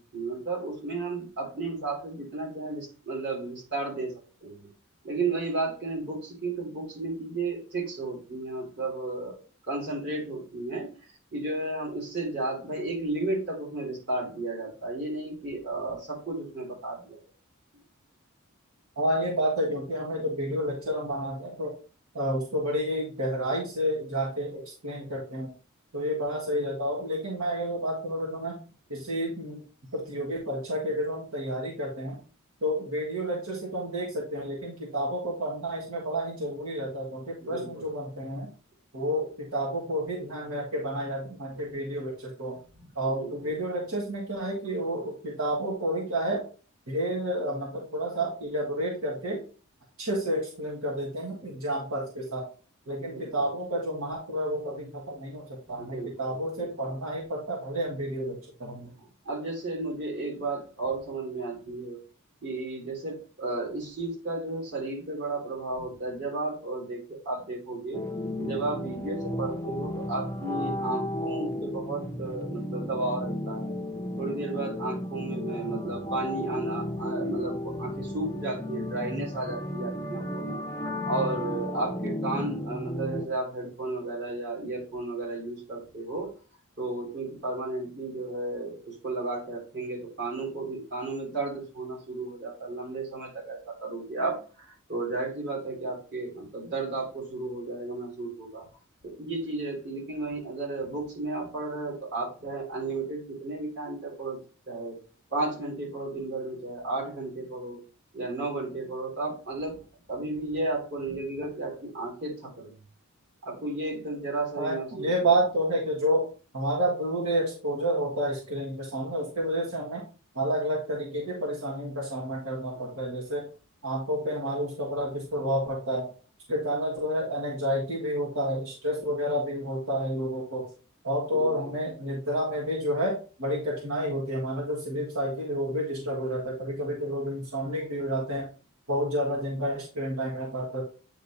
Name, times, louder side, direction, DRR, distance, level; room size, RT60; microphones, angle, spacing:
voice 1, 0.0-4.7 5.0-9.4 9.7-10.9 11.3-17.2 37.4-37.9 43.1-43.5 53.0-53.5 55.8-56.7 58.8-62.0 62.4-68.0 68.4-73.7 74.2-80.6 81.0-86.3 86.8-98.7 99.0-104.4 104.7-105.0 105.3-107.8 108.1-109.8 110.1-112.7 113.4-115.3 131.3-131.7, right 2 dB, 55° right, -4 dB, 2.9 m, -33 dB
voice 2, 19.0-21.7 22.1-25.5 25.9-28.6 28.9-29.6 29.9-32.2 32.6-38.5 38.9-42.6 43.0-46.5 46.9-49.4 50.0-52.5 52.9-58.9 114.6-116.3 116.5-120.1 120.4-123.5 123.8-126.1 126.5-130.7 131.0-138.5 138.9-140.8, equal, 80° right, -4 dB, 1.7 m, -30 dB
sound 1, 67.9-83.3, left 1 dB, 15° left, 0.5 m, -33 dB
8.9 x 3.1 x 4.0 m, 0.37 s
head